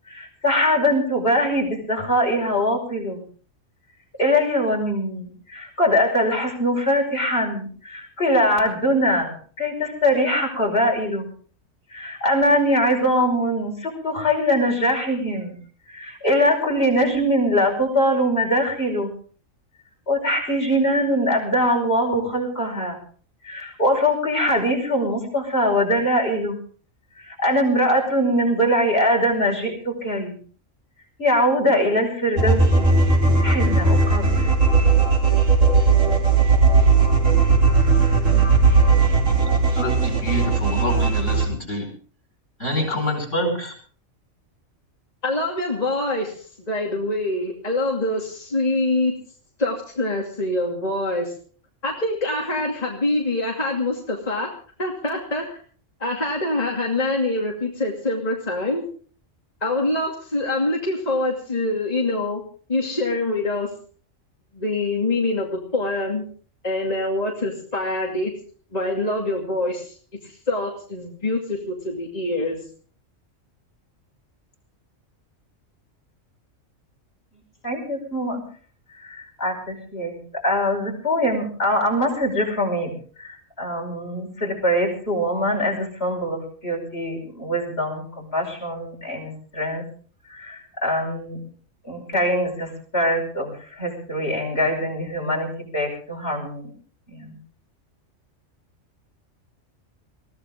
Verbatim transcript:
سحابا تباهي بالسخاء هواطل إلي ومني قد أتى الحسن فاتحا قل عدنا كي تستريح قبائل أماني عظام سقت خيل نجاحهم إلى كل نجم لا تطال مداخل وتحتي جنان أبدع الله خلقها وفوقي حديث المصطفى ودلائل أنا امرأة من ضلع آدم جئت كي يعود إلى الفردوس حين أقابل. Absolutely beautiful, lovely to listen to. Any comments, folks? I love your voice, by the way. I love the sweet softness in your voice. I think I heard Habibi, I heard Mustafa. I had Hanani repeated several times. I would love to, I'm looking forward to, you know, you sharing with us the meaning of the poem and uh, what inspired it. But I love your voice. It's soft, it's beautiful to the ears. Thank you so much. I appreciate it. Uh, the poem, uh, a message from it. Um, celebrates the woman as a symbol of beauty, wisdom, compassion, and strength, um, carrying the spirit of history and guiding humanity back to harmony. Yeah.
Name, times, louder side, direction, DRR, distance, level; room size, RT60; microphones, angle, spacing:
voice 1, 0.1-3.2 4.2-11.3 11.9-15.6 15.9-19.1 20.1-23.0 23.4-26.6 27.2-30.4 31.2-33.0 33.4-34.6 36.0-36.2 77.6-78.4 79.0-80.2 80.4-82.9 83.2-89.8 90.3-91.4 91.9-96.7 97.1-97.3, equal, 50° left, 0 dB, 5.7 m, -22 dB
sound 1, 32.4-41.5, right 4 dB, 75° right, 3.4 m, -17 dB
voice 2, 39.8-41.9 42.6-43.7, left 1 dB, 65° left, 4 dB, 5.7 m, -26 dB
voice 3, 45.2-49.1 49.6-51.3 51.8-54.5 54.8-55.6 56.0-58.8 59.6-62.4 62.7-63.7 64.5-66.2 66.6-68.3 68.7-69.9 70.2-72.6, left 2 dB, 30° left, -1 dB, 2.6 m, -25 dB
22.0 x 15.5 x 3.7 m, 0.43 s
omnidirectional pair, 1.4 m